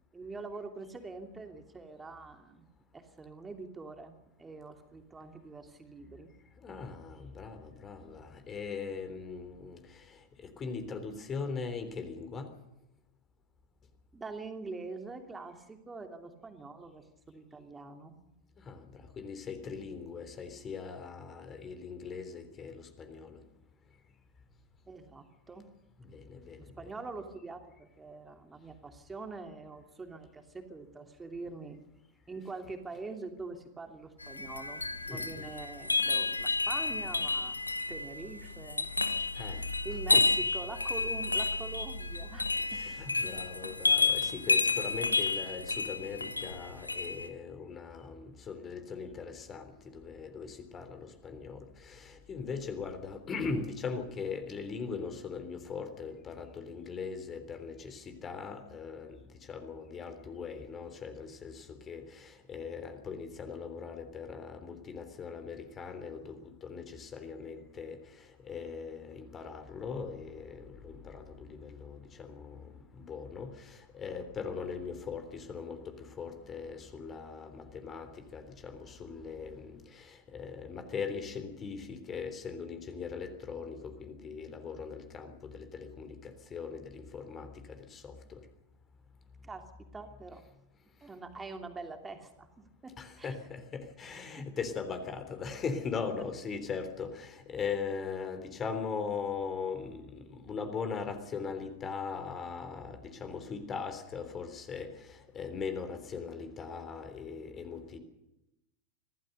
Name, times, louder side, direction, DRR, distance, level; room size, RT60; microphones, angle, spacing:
voice 1, 0.1-2.7 2.9-6.3 14.1-18.2 24.9-25.7 26.6-31.8 32.3-37.6 37.9-38.9 39.8-42.8 80.3-80.4 89.4-90.4 91.0-93.3 94.3-94.5, right 3 dB, 15° right, 5 dB, 2.8 m, -44 dB
voice 2, 6.6-12.5 18.7-23.4 26.0-26.9 35.1-35.5 39.4-39.6 40.1-40.2 42.7-88.4 93.0-108.0, left 5 dB, 25° left, 8 dB, 3.5 m, -40 dB
sound 1, 34.2-47.3, left 3 dB, 80° left, 1.5 m, -31 dB
25.5 x 17.0 x 6.7 m, 0.90 s
figure-of-eight pair, 90°, 0 cm